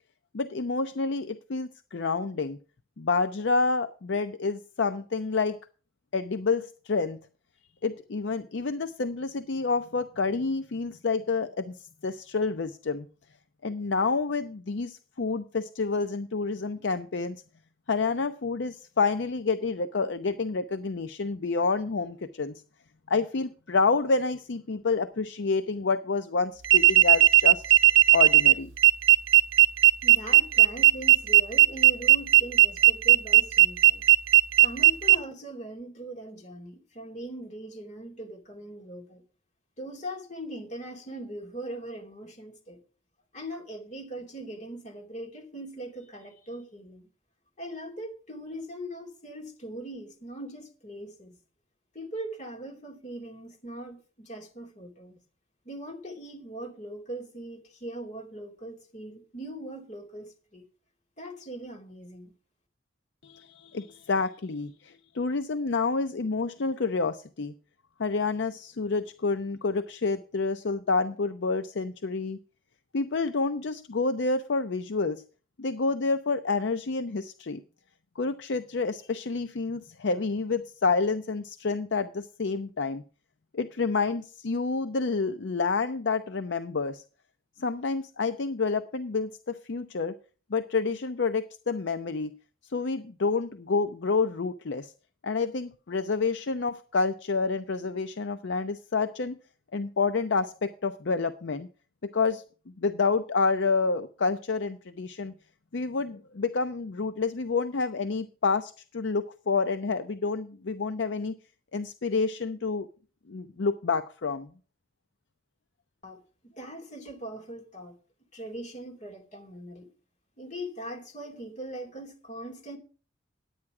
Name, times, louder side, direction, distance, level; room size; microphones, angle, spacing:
voice 1, 0.3-2.6 3.0-5.6 6.1-7.2 7.8-13.1 13.6-17.4 17.9-22.6 23.1-27.7 28.1-28.7 63.2-67.5 68.0-72.4 72.9-75.2 75.6-77.6 78.2-83.0 83.5-87.0 87.6-90.1 90.5-92.3 92.7-94.9 95.2-99.4 99.7-101.7 102.0-102.4 102.8-105.3 105.7-111.3 111.7-112.9 113.3-114.5, left 4 dB, 65° left, 0.5 m, -28 dB
sound 1, 26.6-35.2, right 14 dB, 80° right, 0.6 m, -17 dB
voice 2, 30.0-34.0 34.6-39.2 39.8-42.8 43.3-47.1 47.6-51.4 51.9-55.2 55.6-60.7 61.2-62.3 116.0-118.0 118.3-119.9 120.4-122.8, right 1 dB, 40° left, 2.6 m, -40 dB
11.0 x 8.7 x 4.8 m
head